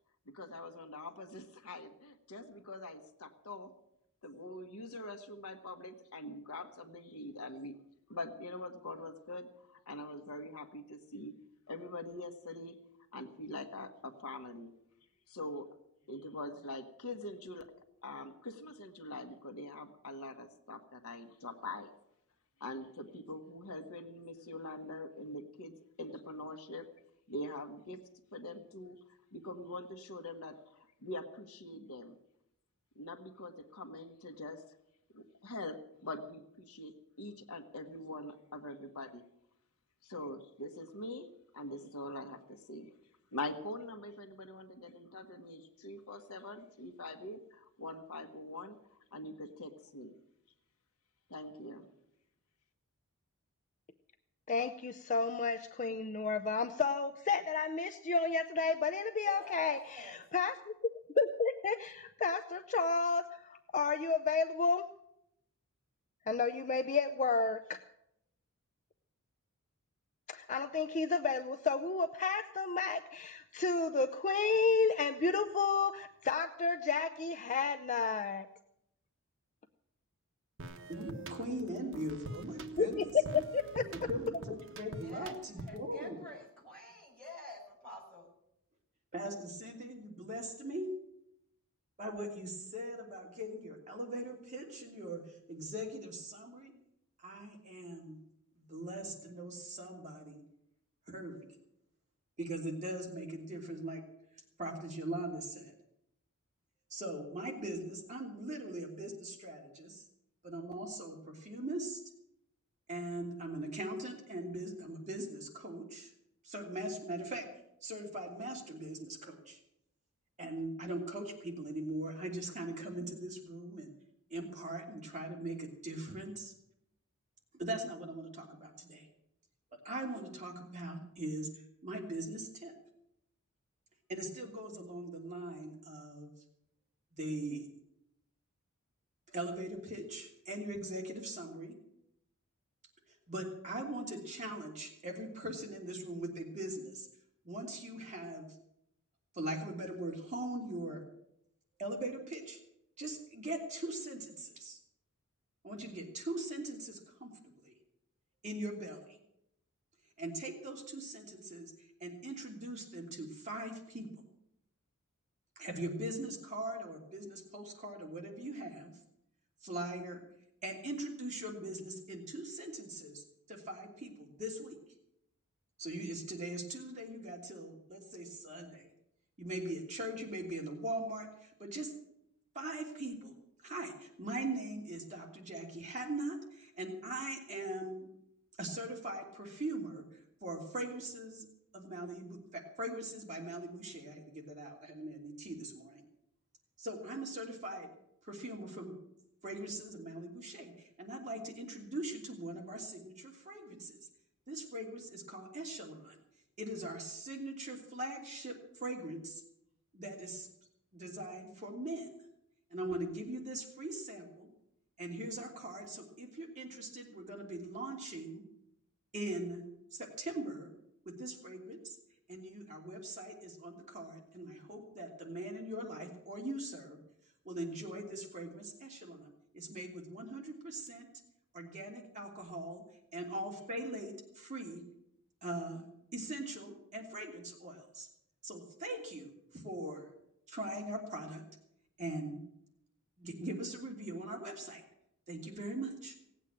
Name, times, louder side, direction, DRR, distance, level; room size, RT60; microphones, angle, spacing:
voice 1, 0.3-3.7 4.2-7.8 8.1-11.4 11.7-12.8 13.1-14.7 15.3-15.7 16.1-17.7 18.0-21.9 22.6-26.9 27.3-28.0 28.3-29.0 29.3-32.1 32.9-34.6 35.1-39.2 40.0-42.9 43.3-48.8 49.1-50.1 51.3-51.9, left 2 dB, 80° left, 7 dB, 1.3 m, -44 dB
voice 2, 54.5-63.2 63.7-64.8 66.3-67.6 70.3-78.5 82.8-83.0 83.3-83.8, left 4 dB, 35° left, 8 dB, 0.5 m, -31 dB
voice 3, 59.2-60.2 85.0-88.3, left 1 dB, 5° left, -5 dB, 7.0 m, -48 dB
sound 1, 80.6-85.9, right 2 dB, 60° right, 1.4 m, -46 dB
voice 4, 80.9-83.1 83.9-86.2 89.1-90.9 92.0-96.7 97.2-98.2 98.6-100.4 101.1-101.5 102.4-104.0 104.6-105.7 106.9-110.0 110.4-112.0 112.9-116.1 116.4-117.4 117.8-119.6 120.4-123.9 124.3-126.5 127.5-129.1 129.8-131.5 131.8-132.7 134.1-136.3 137.1-137.6 139.3-141.8 143.3-147.1 147.4-148.5 149.3-151.0 151.8-152.6 153.0-154.8 155.6-157.7 158.4-159.0 160.2-161.7 162.0-164.1 165.6-168.9 169.6-170.2 170.6-174.8 175.8-178.9 179.4-181.9 182.5-183.3 183.6-188.1 188.6-190.0 190.4-191.5 191.7-196.0 196.8-197.9 198.2-199.0 199.4-200.7 201.0-204.0 204.5-206.2 206.6-209.4 209.9-210.5 210.9-212.1 212.7-214.5 215.0-218.4 219.1-219.6 219.9-220.7 221.0-222.0 222.3-227.0 227.4-231.1 231.5-232.8 233.1-234.8 235.4-235.8 236.1-238.1 238.4-240.1 240.5-241.4 242.0-242.4 243.2-244.8 245.3-246.1, right 1 dB, 35° right, 0 dB, 3.0 m, -41 dB
18.0 x 8.3 x 8.8 m, 0.78 s
head